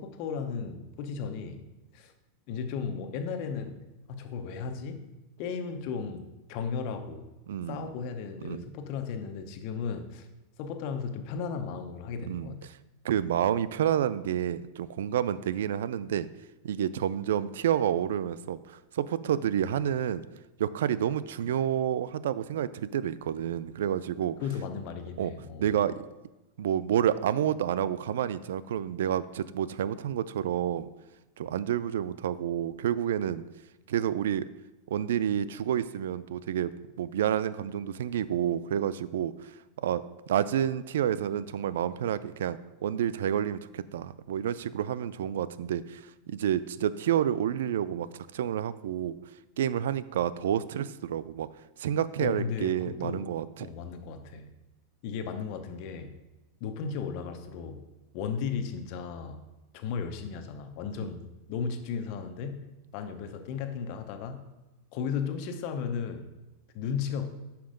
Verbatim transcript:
포토라는 포지션이 이제 좀 뭐 옛날에는 아 저걸 왜 하지? 게임은 좀 격렬하고 음. 싸우고 해야 되는데 음. 서포트를 하지 했는데 지금은 서포트를 하면서 좀 편안한 마음으로 하게 되는 음. 것 같아요. 그 마음이 편안한 게 좀 공감은 되기는 하는데 이게 점점 티어가 오르면서 서포터들이 하는 역할이 너무 중요하다고 생각이 들 때도 있거든. 그래가지고 그것도 맞는 말이긴 해. 어, 어. 내가 뭐 뭐를 아무것도 안 하고 가만히 있잖아. 그럼 내가 진짜 뭐 잘못한 것처럼 좀 안절부절 못하고 결국에는 계속 우리 원딜이 죽어 있으면 또 되게 뭐 미안한 감정도 생기고 그래가지고 어, 낮은 티어에서는 정말 마음 편하게 그냥 원딜 잘 걸리면 좋겠다 뭐 이런 식으로 하면 좋은 것 같은데 이제 진짜 티어를 올리려고 막 작정을 하고 게임을 하니까 더 스트레스더라고. 막 생각해야 할 게 많은 것 같아. 어, 맞는 것 같아. 이게 맞는 것 같은 게 높은 티어 올라갈수록 원딜이 진짜 정말 열심히 하잖아. 완전 너무 집중해서 하는데 난 옆에서 띵가띵가 하다가 거기서 좀 실수하면은 눈치가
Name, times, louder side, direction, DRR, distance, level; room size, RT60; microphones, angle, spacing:
voice 1, 0.0-1.6 1.9-2.1 2.5-3.8 4.1-5.1 5.4-7.3 7.7-10.3 10.6-12.7 24.4-25.7 52.2-53.2 53.6-54.5 55.0-56.1 56.6-57.8 58.1-59.4 59.7-64.5 64.9-66.3 66.7-67.3, left 6 dB, 45° left, 7 dB, 0.7 m, -35 dB
voice 2, 7.5-7.9 8.4-8.7 12.3-12.8 13.0-16.3 16.6-20.2 20.6-24.4 25.2-25.3 25.6-26.0 26.6-30.9 31.4-33.4 33.9-34.4 34.9-36.7 37.0-39.5 39.8-49.2 49.6-51.5 51.8-53.7, right 10 dB, 85° right, 16 dB, 0.3 m, -29 dB
5.8 x 5.3 x 5.0 m, 1.0 s
supercardioid pair, 155°, 0 cm